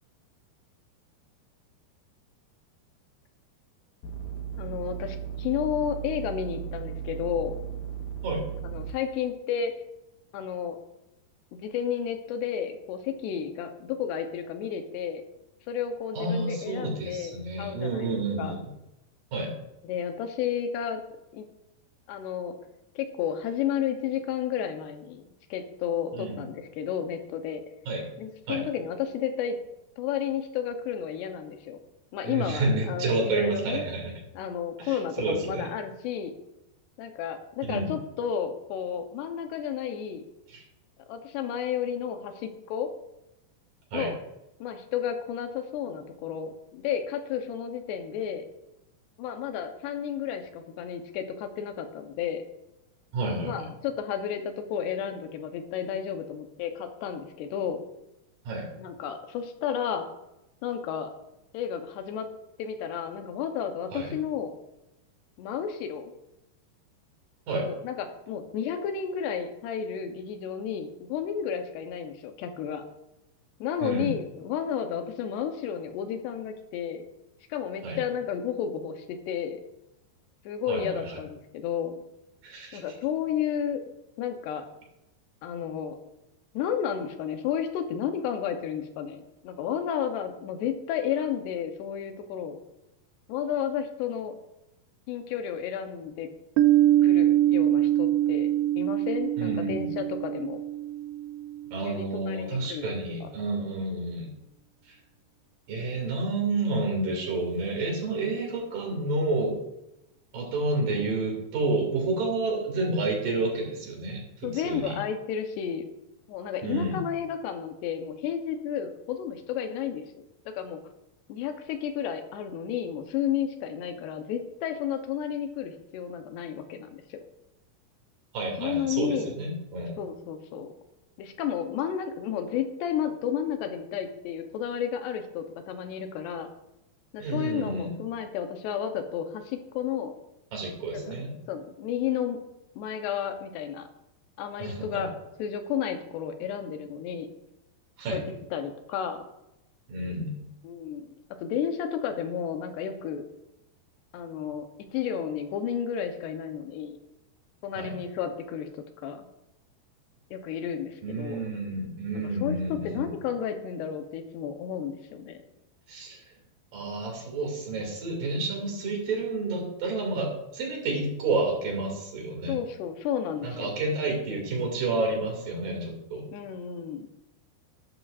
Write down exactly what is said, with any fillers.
あの、私、昨日映画見に行ったんですけど、はい。あの、最近って、あの、事前にネットで、こう、席が、どこが空いてるか見れて、それをこう自分ああ、で選んそうですで買ね。うじゃないですうんうんうんうん。か。はい。で、私が、い、あの、結構始まるいちじかんぐらい前にチケットを取ったんうん。ですけど、ネットで。はい。で、そはい。の時に私絶対、隣に人が来るのは嫌なんですよ。まあ今は、めっちゃあの、いろわかります。はいいろね、はいはい。あの、コロナとそうかもですよね。まだあるし、なんか、だからちょっうん。と、こう、真ん中じゃない、私は前寄りの端っこはい。の、まあ人が来なさそうなところで、かつその時点で、まあまださんにんぐらいしか他にチケット買ってなかったので、はいはいはい。まあちょっと外れたところを選んどけば絶対大丈夫と思って買ったんですけど、はい。なんか、そしたら、なんか映画が始まってみたら、なんかわざわざ私はい。の真後ろ、はい。なんかもうにひゃくにんぐらい入る劇場にごにんぐらいしかいないんですよ、客が。なのに、うん。わざわざ私の真後ろにおじさんが来て、しかもめっちゃはい。なんかゴホゴホしてて、すごい嫌はいはいはい。だったんですけど、なんかそういう、なんか、あの、何なんですかね、そういう人って何考えてるんですかね。なんかわざわざ、まあ、絶対選んで、そういうところを、わざわざ人の近距離を選んでくるような人っていません？うなんか電車ん。とかでも、急にあの、隣に来る確かに、う人とか。ん。えー、なんなんでしょうね。え、その映画館のパターンで言うと、もう他は全部空いてるわけですよね。普そう全部通に。空いてるし、もうなんか田舎のうん。映画館なんて、もう平日ほとんど人がいないんですよ。だからもうにひゃく席ぐらいあるのに、もう数人しかいないから、絶対そんな隣に来る必要なんかないわけなんですよ。なのはいはいはい。そうですよに、ね。うん。そうそうそう。で、しかも真ん中、もう絶対、ま、ど真ん中で見たいっていうこだわりがある人とかたまにいるから、だうんうんそういうのも踏うん。まえて私はわざと端っこの、端っこでなんか、すね。その、右の前側みたいな、あまり人が通常来ないところを選んでるのに、そうやってはい。来たりとか、うん。うん、あと電車とかでもなんかよく、あの、一両にごにんぐらいしかいないのに、はい。隣に座ってくる人とか、よくいるんですうーけど、ん。うなんかそういう人って何ん。考えてるんだろうっていつも思うんですよね。ああ、そうですね。す、電車も空いてるんだったら、まあ、せめていっこは開けますよね。そうそう、そうなんでなんか開すよ。けたいっていう気持ちはありますよね、ちょっと。うんうん。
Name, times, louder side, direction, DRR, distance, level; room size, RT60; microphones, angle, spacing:
sound 1, 4.0-8.9, right 9 dB, 70° left, 3.1 m, -36 dB
voice 1, 4.6-7.5 8.6-9.7 10.3-10.8 11.5-15.2 15.7-18.5 19.8-21.0 21.3-21.5 22.1-22.5 23.0-27.6 28.2-29.6 30.0-31.8 32.1-33.8 34.3-36.3 37.0-40.2 41.1-42.9 43.9-44.2 44.6-48.5 49.2-52.4 53.4-57.8 58.8-60.1 60.6-61.1 61.5-62.3 62.6-64.5 65.4-66.1 67.5-72.8 73.6-77.1 77.5-79.6 80.5-81.9 82.7-83.8 84.2-84.7 85.4-86.0 86.5-92.6 93.3-94.3 95.1-96.3 97.0-98.5 98.8-100.6 101.8-102.8 103.2-103.3 114.4-115.8 116.3-120.8 121.3-127.3 128.6-129.3 130.0-130.7 131.2-136.5 137.1-140.1 140.9-142.4 142.8-143.9 144.4-145.1 145.4-147.3 148.1-148.2 148.5-149.2 150.6-151.1 151.4-153.2 154.1-157.0 157.6-159.3 160.3-161.4 162.1-165.4 172.5-173.7 176.3-177.1, left 8 dB, 90° left, 6 dB, 3.1 m, -32 dB
voice 2, 16.1-18.6 19.3-19.5 26.1-26.4 27.9-28.0 28.5-28.6 32.2-34.1 34.8-35.7 37.7-37.9 40.5-40.6 43.9-44.1 53.1-53.7 58.5-58.7 63.9-64.1 67.5-67.7 73.8-74.1 77.8-78.0 80.7-81.1 82.4-82.8 99.4-99.9 101.7-104.3 105.7-109.5 110.3-115.0 116.6-117.1 128.3-130.0 137.2-137.9 140.5-141.3 144.6-145.1 148.0-148.2 149.9-150.4 157.8-158.0 161.0-163.1 165.9-166.2 166.7-172.6 173.4-176.3, right 2 dB, 60° right, 0 dB, 4.1 m, -30 dB
Piano, 96.6-101.9, right 13 dB, 85° right, 1.9 m, -24 dB
13.0 x 11.5 x 2.6 m, 0.90 s
omnidirectional pair, 4.7 m